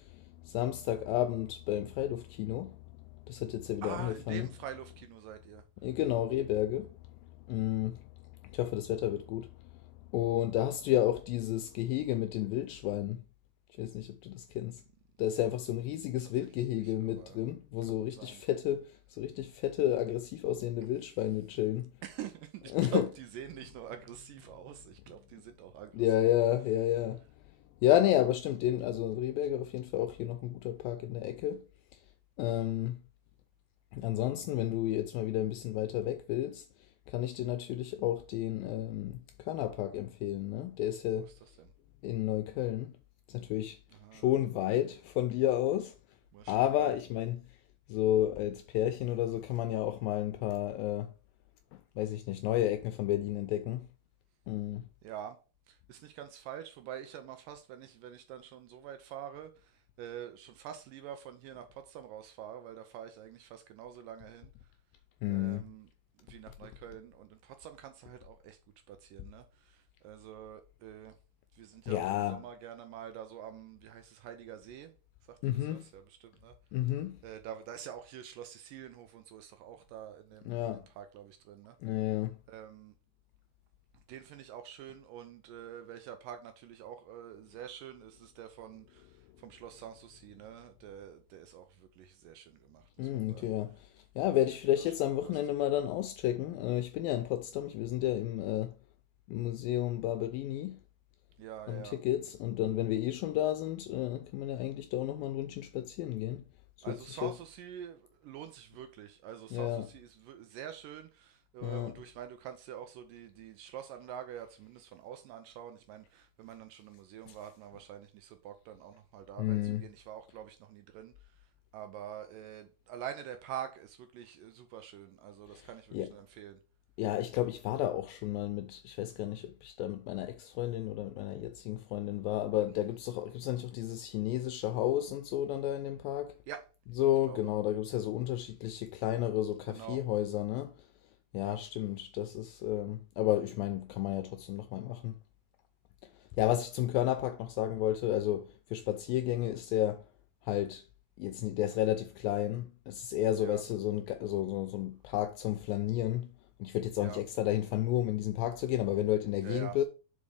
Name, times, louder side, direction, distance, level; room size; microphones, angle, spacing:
voice 1, 0.0-2.8 3.3-4.5 5.8-7.0 7.5-8.0 8.4-9.5 10.1-13.2 13.8-14.8 15.2-21.9 22.7-23.0 25.9-27.2 27.8-31.7 32.4-33.0 33.9-36.7 37.1-41.3 42.0-42.9 43.3-43.8 44.1-46.0 46.5-47.4 47.9-51.1 51.7-53.9 54.5-54.8 65.2-65.6 71.9-72.4 75.4-75.9 76.7-77.2 80.5-80.9 81.8-82.4 93.0-93.9 94.2-98.8 99.3-100.8 101.7-106.4 106.9-107.0 107.2-107.3 109.5-109.9 111.6-111.9 117.3-117.4 119.4-119.8 125.5-126.1 127.0-136.3 137.0-140.7 141.3-145.2 146.0-150.0 150.4-150.8 151.2-156.3 156.6-159.8, left 13 dB, 80° left, 2.1 m, -31 dB
voice 2, 3.8-5.6 16.7-17.4 17.9-18.4 22.0-26.3 41.2-41.7 43.9-44.3 46.3-46.9 55.0-55.4 55.7-64.5 65.3-65.9 66.2-68.6 68.9-71.2 71.5-75.0 75.2-76.6 77.2-81.8 82.5-83.0 83.9-93.5 94.8-95.4 101.4-102.0 106.8-126.6 136.5-136.6 137.3-137.5 139.7-140.0 141.4-141.6 153.4-153.6 157.0-157.2 159.4-159.8, right 10 dB, 80° right, 2.0 m, -46 dB
5.4 x 5.2 x 4.9 m
omnidirectional pair, 4.5 m